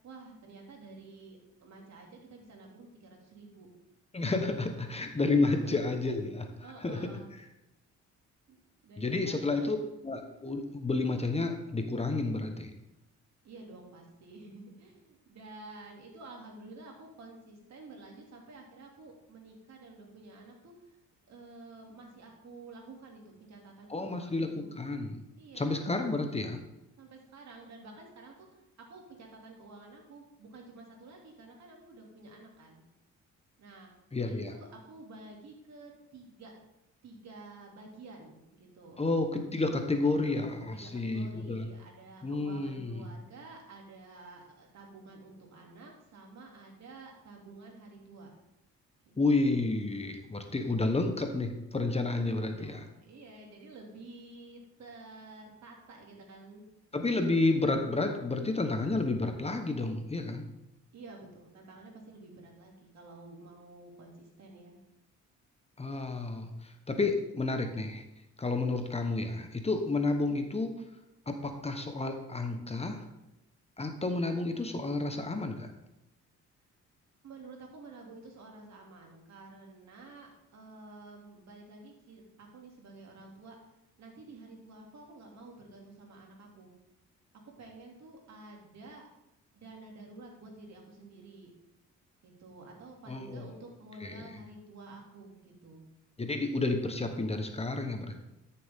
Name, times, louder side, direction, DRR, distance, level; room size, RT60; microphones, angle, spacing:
voice 1, 0.0-3.7 4.8-5.0 5.5-6.1 6.6-7.3 8.5-8.6 8.8-9.8 13.4-21.0 21.3-24.8 25.4-25.7 27.0-28.6 28.9-32.8 33.6-33.9 34.2-36.5 37.0-39.0 39.8-48.3 49.1-49.6 50.4-50.5 52.4-56.6 60.9-64.8 77.2-83.6 84.0-86.7 87.6-89.0 89.5-91.5 92.2-95.8, right 3 dB, 60° right, 0 dB, 2.8 m, -50 dB
voice 2, 4.1-6.5 6.8-7.1 9.0-9.8 10.0-12.7 23.9-25.2 25.5-26.6 34.1-34.6 39.0-41.6 42.2-43.1 49.2-52.8 56.9-60.5 65.8-68.0 68.4-70.7 71.3-73.0 73.8-75.7 93.1-93.5 94.0-94.3 96.2-98.2, left 3 dB, 20° left, 5 dB, 1.2 m, -31 dB
13.0 x 7.0 x 3.7 m, 0.92 s
cardioid pair, 90°, 30 cm